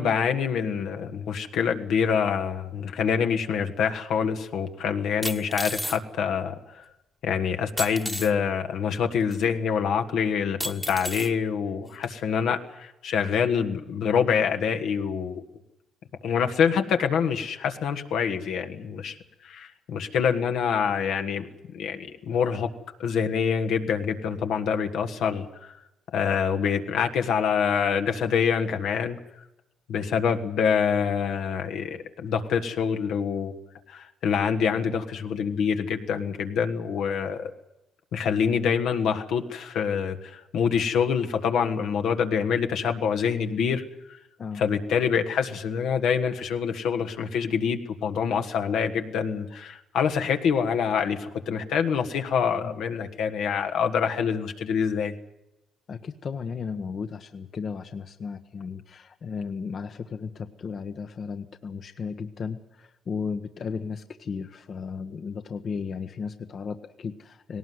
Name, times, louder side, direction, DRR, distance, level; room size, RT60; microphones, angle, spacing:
voice 1, 0.0-6.8 7.2-15.4 16.2-19.1 19.4-21.5 21.7-22.7 23.0-25.7 26.1-29.2 29.9-33.5 33.9-37.5 38.1-44.2 44.6-55.1, left 7 dB, 80° left, 6 dB, 1.6 m, -26 dB
sound 1, 3.9-4.0 5.2-6.0 7.8-8.3 9.3-9.4 10.6-11.3 12.0-12.1, equal, 5° left, 1.3 m, -32 dB
voice 2, 55.9-67.6, left 5 dB, 50° left, 8 dB, 1.1 m, -35 dB
18.5 x 18.0 x 9.5 m, 0.94 s
cardioid pair, 90°, 0 cm